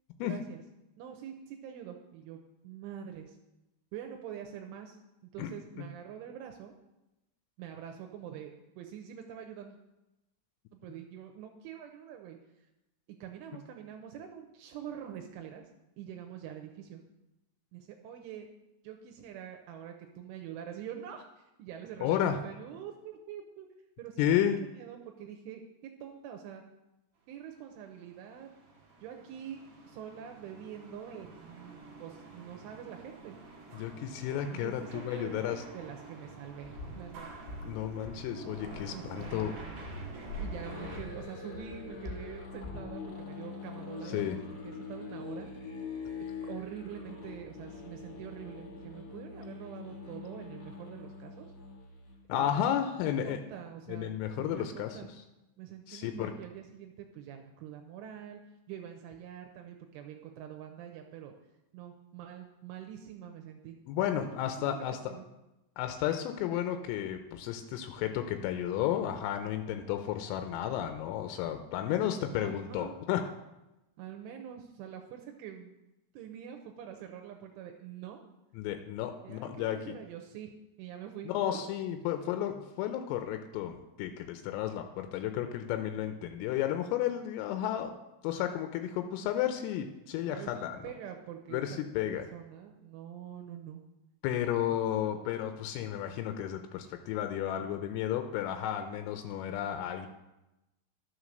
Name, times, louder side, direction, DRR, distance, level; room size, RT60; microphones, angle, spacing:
voice 1, 0.2-0.6 1.0-3.4 3.9-5.0 5.2-6.7 7.6-9.8 10.7-12.4 13.2-15.7 16.0-17.0 17.7-18.5 18.8-21.2 21.6-23.7 24.0-26.6 27.3-28.5 29.0-33.4 34.5-37.4 38.9-39.6 40.4-45.5 46.2-51.5 52.3-52.7 53.2-55.1 55.6-58.4 58.7-61.3 61.7-63.8 64.2-64.3 64.6-65.2 72.1-73.0 74.0-75.7 76.1-78.2 79.2-80.5 80.8-81.6 90.2-91.8 92.1-93.8 95.1-95.2, right 9 dB, 80° right, 4 dB, 3.1 m, -45 dB
voice 2, 22.0-22.4 24.2-24.6 33.7-35.6 37.7-39.5 44.0-44.4 52.3-53.4 53.9-55.0 55.9-56.3 63.9-65.0 65.8-73.2 78.6-80.0 81.3-87.9 88.2-90.7 91.5-92.3 94.2-100.1, left 10 dB, 90° left, 6 dB, 3.4 m, -32 dB
sound 1, 27.8-41.0, right 3 dB, 60° right, 1.9 m, -49 dB
sound 2, 36.6-43.2, left 1 dB, 70° left, 2.8 m, -44 dB
Musical instrument, 40.6-52.2, left 5 dB, 50° left, 2.3 m, -44 dB
11.5 x 7.1 x 6.4 m, 0.96 s
omnidirectional pair, 5.9 m